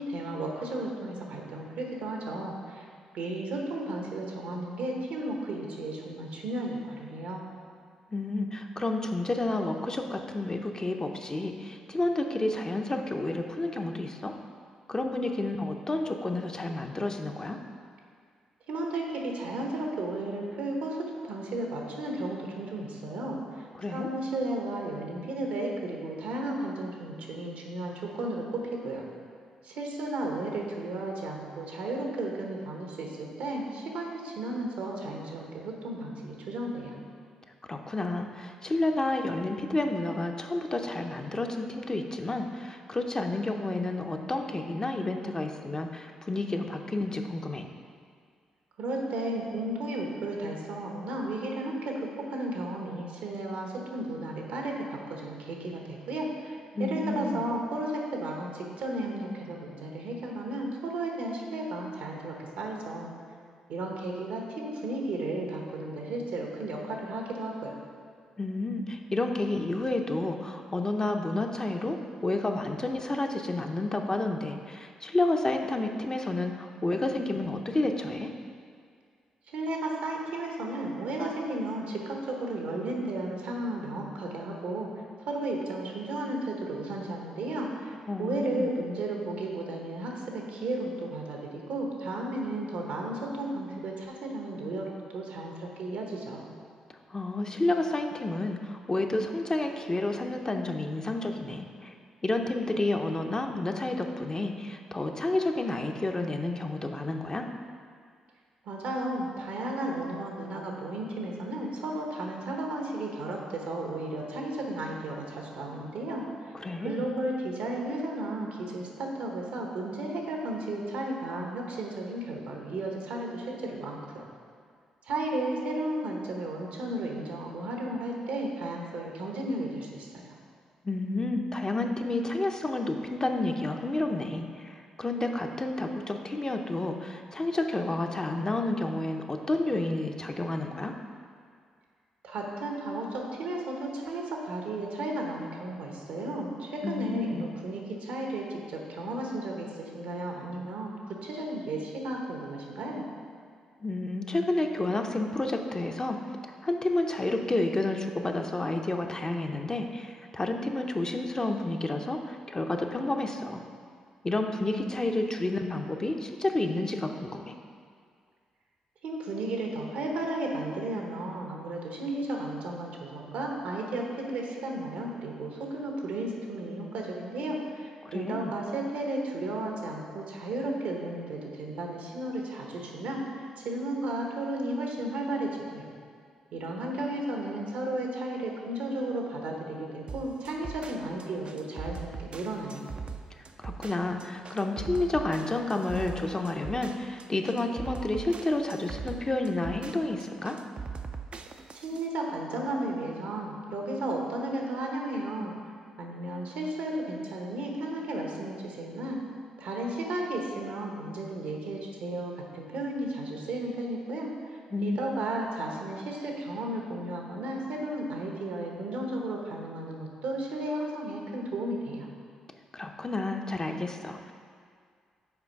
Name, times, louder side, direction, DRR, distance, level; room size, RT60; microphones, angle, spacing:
voice 1, 0.0-2.8 3.1-7.5 18.7-23.6 23.9-29.0 29.6-37.0 48.8-63.1 63.7-67.8 79.5-84.9 85.2-87.9 88.2-96.4 108.6-116.2 116.8-124.2 125.0-130.4 142.2-150.9 151.2-153.0 169.0-183.2 183.6-185.9 186.5-192.8 201.8-205.5 206.0-209.2 209.6-214.3 214.8-222.1, right 1 dB, 75° right, 1 dB, 1.1 m, -34 dB
voice 2, 8.1-14.3 14.9-17.6 23.8-24.1 37.7-47.7 56.7-57.4 68.4-78.3 88.1-88.7 97.1-101.9 102.2-107.5 116.5-117.0 130.8-140.9 146.8-147.5 153.8-163.6 164.2-167.6 178.0-178.5 193.4-200.6 214.7-215.0 222.7-224.3, left 2 dB, 25° left, 3 dB, 0.7 m, -30 dB
sound 1, 190.1-202.1, right 5 dB, 45° right, 0.4 m, -40 dB
5.9 x 4.3 x 5.3 m, 2.1 s
supercardioid pair, 55°, 3 cm